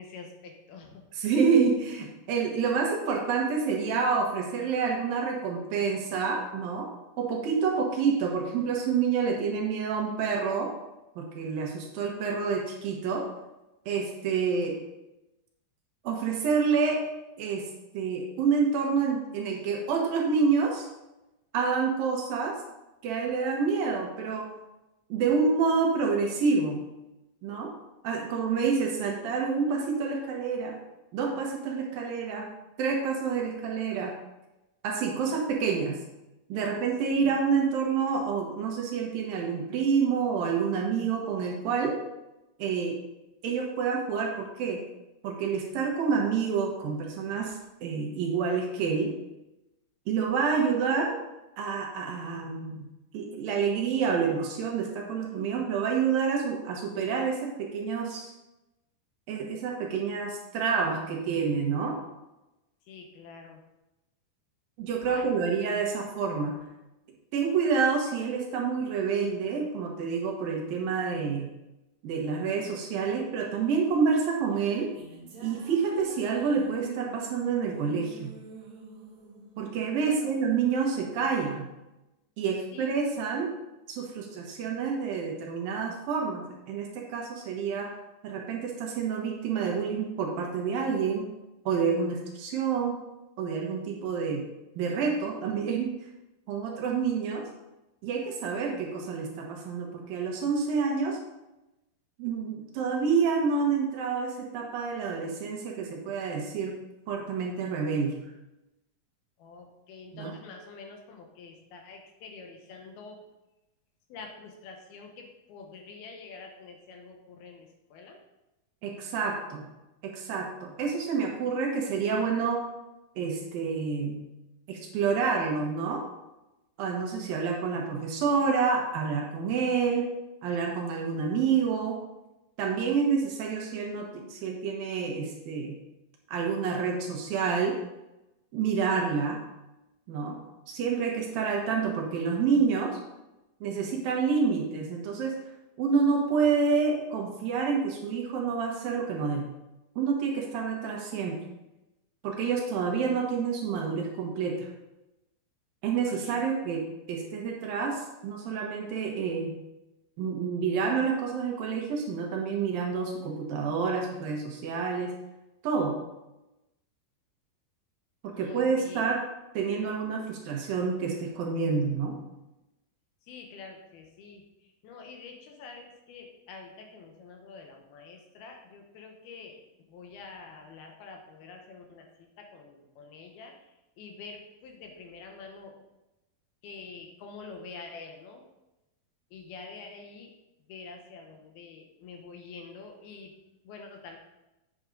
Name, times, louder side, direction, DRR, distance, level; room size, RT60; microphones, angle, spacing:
voice 1, 0.0-1.0 37.2-37.4 62.9-63.6 65.1-65.4 80.1-80.3 82.7-82.9 109.4-113.2 114.1-118.2 156.1-156.4 156.6-156.7 168.3-169.0 173.3-174.4 174.8-179.6 179.9-183.6 184.0-185.8 186.6-188.4 189.3-190.3 190.7-193.3 193.6-194.2, left 4 dB, 75° left, 3 dB, 2.9 m, -46 dB
voice 2, 1.1-6.9 7.2-10.7 11.2-13.2 13.9-14.8 16.0-17.0 17.4-17.6 17.9-20.9 21.5-22.6 23.0-24.5 25.1-26.8 27.4-27.7 28.0-30.8 31.1-32.5 32.8-34.1 34.8-36.0 36.5-42.0 42.6-43.0 43.4-44.8 45.2-49.1 50.1-51.1 51.6-52.9 53.1-58.3 59.3-62.0 64.8-66.5 67.3-71.5 72.0-74.9 75.4-78.3 79.6-81.7 82.4-83.5 83.9-87.9 88.2-91.3 91.7-93.0 93.4-94.5 94.8-95.9 96.5-97.5 98.0-101.2 102.2-106.8 107.1-108.1 110.1-110.3 118.8-119.7 120.0-122.6 123.2-124.2 124.7-126.0 126.8-130.1 130.4-132.0 132.6-135.8 136.3-137.8 138.5-139.4 140.1-140.4 140.7-143.0 143.6-145.4 145.8-149.5 150.0-151.4 152.2-154.7 155.8-156.8 157.1-159.5 160.2-165.1 165.6-166.0 168.2-169.2 169.5-172.2, right 5 dB, 70° right, 1 dB, 2.8 m, -28 dB
sound 1, 74.3-80.9, right 5 dB, 90° right, 1.1 m, -46 dB
8.4 x 7.7 x 3.9 m, 0.97 s
omnidirectional pair, 4.5 m